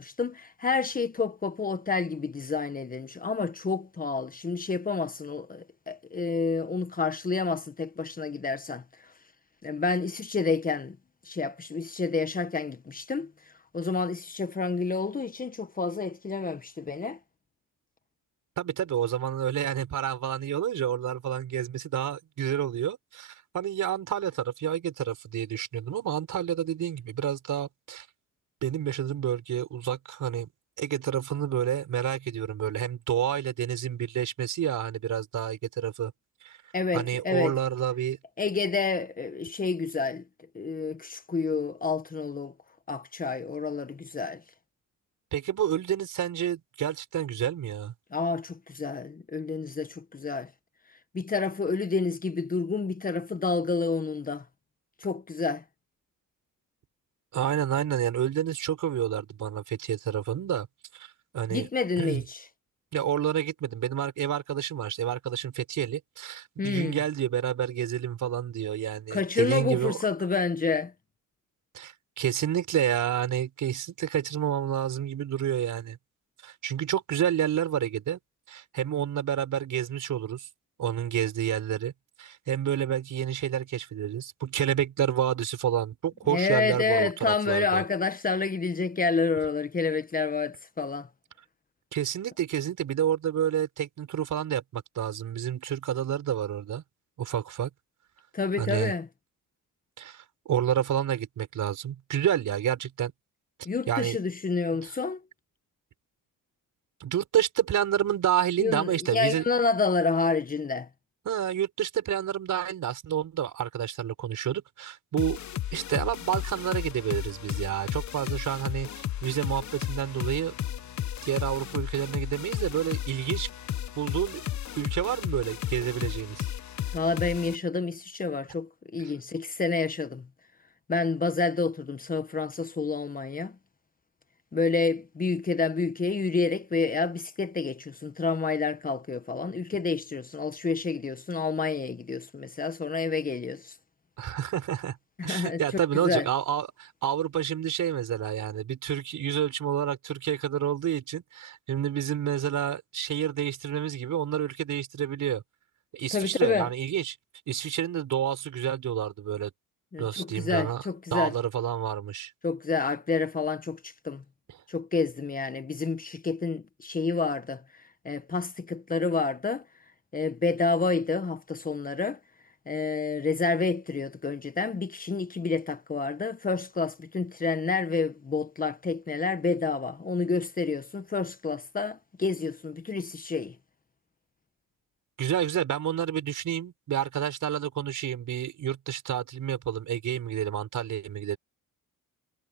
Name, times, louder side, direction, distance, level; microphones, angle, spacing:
voice 1, 0.0-8.8 9.6-11.0 11.2-13.3 13.7-17.2 36.7-37.5 38.4-40.2 40.5-42.5 42.9-44.4 48.1-50.5 51.1-54.4 55.0-55.6 61.5-62.4 66.6-67.0 69.1-70.9 86.3-91.1 98.3-99.1 103.6-105.2 108.6-110.9 126.9-130.2 130.9-133.5 134.5-143.7 145.2-145.6 145.9-146.2 156.1-156.7 159.9-161.3 162.4-164.2 164.7-167.6 168.0-169.6 170.1-172.2 172.7-183.5, left 4 dB, 25° left, 1.3 m, -29 dB
voice 2, 18.6-28.1 28.6-30.5 30.8-36.1 36.4-36.6 36.9-38.2 45.3-47.9 57.3-60.7 60.9-61.7 62.0-62.2 62.9-70.0 71.7-76.0 76.4-78.2 78.5-80.5 80.8-81.9 82.2-87.8 91.9-96.8 97.2-97.7 98.6-98.9 100.0-103.1 103.9-104.2 104.8-104.9 107.0-109.5 111.2-115.4 115.7-120.5 121.2-123.5 124.0-124.4 124.8-126.5 129.0-129.1 144.2-145.0 145.2-155.4 155.9-157.2 157.5-159.5 160.0-160.8 161.1-162.3 164.5-164.6 185.2-191.4, right 10 dB, 60° right, 6.2 m, -29 dB
sound 1, 115.2-127.5, left 11 dB, 55° left, 1.2 m, -34 dB
cardioid pair, 135°, 34 cm